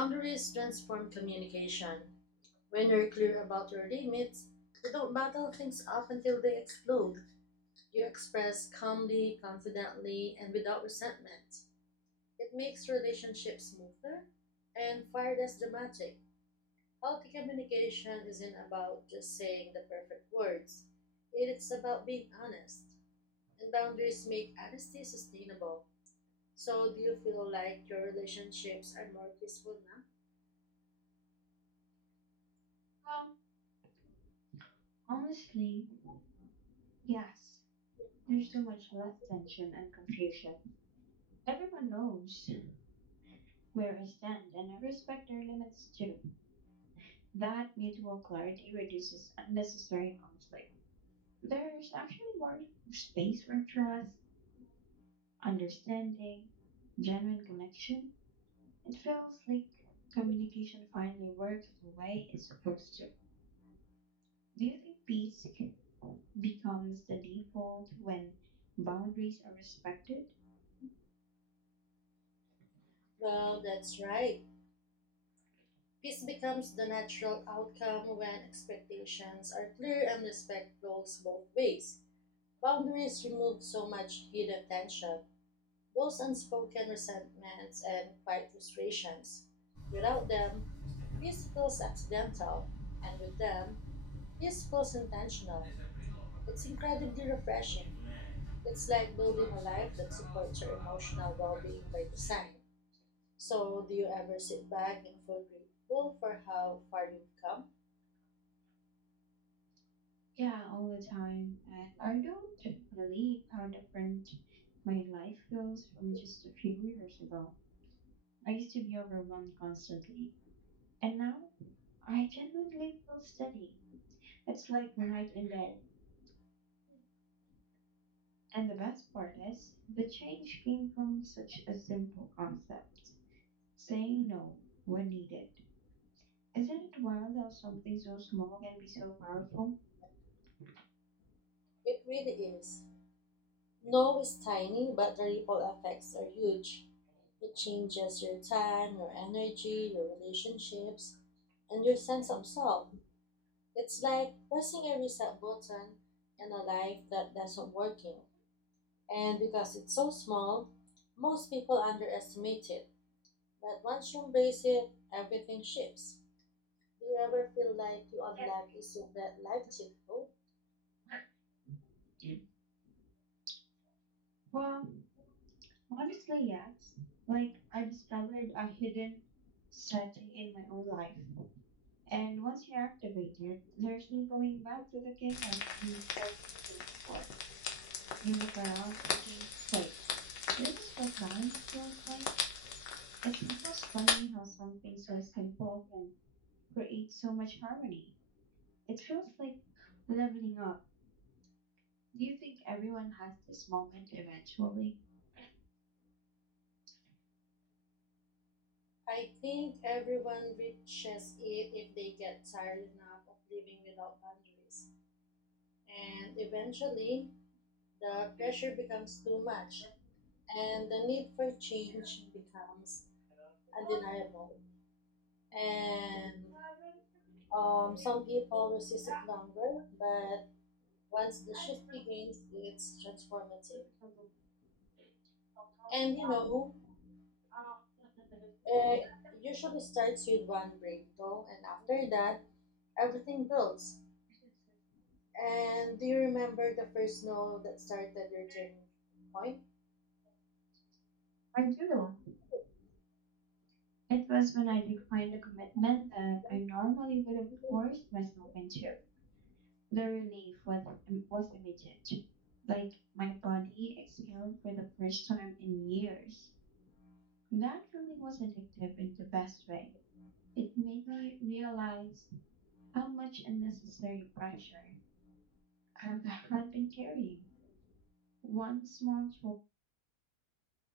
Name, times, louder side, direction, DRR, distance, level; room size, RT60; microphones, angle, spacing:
voice 1, 0.0-2.2 2.7-4.5 4.8-7.3 7.9-11.4 12.5-14.2 14.7-16.1 17.0-20.0 20.3-20.8 21.3-22.8 23.6-25.8 26.6-30.0 73.2-74.6 76.0-81.9 82.6-85.2 85.9-89.4 89.9-90.6 91.2-92.6 93.0-93.8 94.4-95.7 96.6-98.0 98.6-102.6 103.4-105.6 105.9-107.7 141.8-143.0 143.8-146.9 147.5-151.1 151.7-152.9 153.8-155.9 156.4-158.2 159.1-160.7 161.2-162.8 163.6-166.1 167.0-170.2 184.9-185.0 209.1-213.2 213.5-214.3 214.8-214.9 215.9-217.4 218.0-219.8 220.5-222.2 222.5-223.0 223.7-224.7 225.5-226.5 227.3-230.5 231.1-233.8 235.9-236.7 237.0-237.2 238.7-242.4 243.0-244.1 245.3-248.8 249.2-249.6 257.6-257.8 270.2-270.3, left 4 dB, 70° left, 1 dB, 0.8 m, -37 dB
voice 2, 35.1-36.2 37.0-37.6 38.3-40.6 41.5-42.7 43.3-43.4 43.7-46.2 47.0-50.6 51.4-54.1 55.4-56.5 57.0-58.1 58.8-59.6 60.1-63.1 64.5-65.7 66.0-68.3 68.8-70.2 110.4-114.4 114.8-117.5 118.4-120.3 121.0-121.7 122.1-123.7 124.2-125.8 126.9-127.0 128.5-132.8 133.8-134.6 134.9-135.4 136.5-139.7 152.3-152.4 168.3-168.5 171.1-171.2 171.7-171.8 172.2-172.4 174.5-175.0 175.9-176.7 177.0-179.2 179.7-181.4 182.1-186.3 186.7-186.8 187.1-187.2 188.2-189.9 190.6-192.3 193.2-196.1 196.7-198.1 198.9-200.7 202.1-204.9 205.4-205.5 218.1-218.5 219.8-219.9 222.0-222.4 223.4-224.0 225.5-225.8 226.5-227.0 227.8-228.1 229.1-229.2 231.5-231.7 234.0-234.3 235.0-235.1 235.6-235.9 236.2-236.4 237.5-238.1 238.4-238.5 241.8-241.9 248.5-248.7 251.5-252.2 254.1-258.9 259.9-262.2 262.6-262.9 263.1-266.5 267.5-269.9 270.6-272.2 272.9-275.0 276.0-277.5 278.4-279.5, right 7 dB, 65° right, 1 dB, 1.3 m, -39 dB
sound 1, 89.7-102.4, equal, 15° left, 1.2 m, -44 dB
sound 2, 185.3-194.2, left 6 dB, 90° left, 1.3 m, -40 dB
3.2 x 2.6 x 2.3 m, 0.24 s
omnidirectional pair, 1.9 m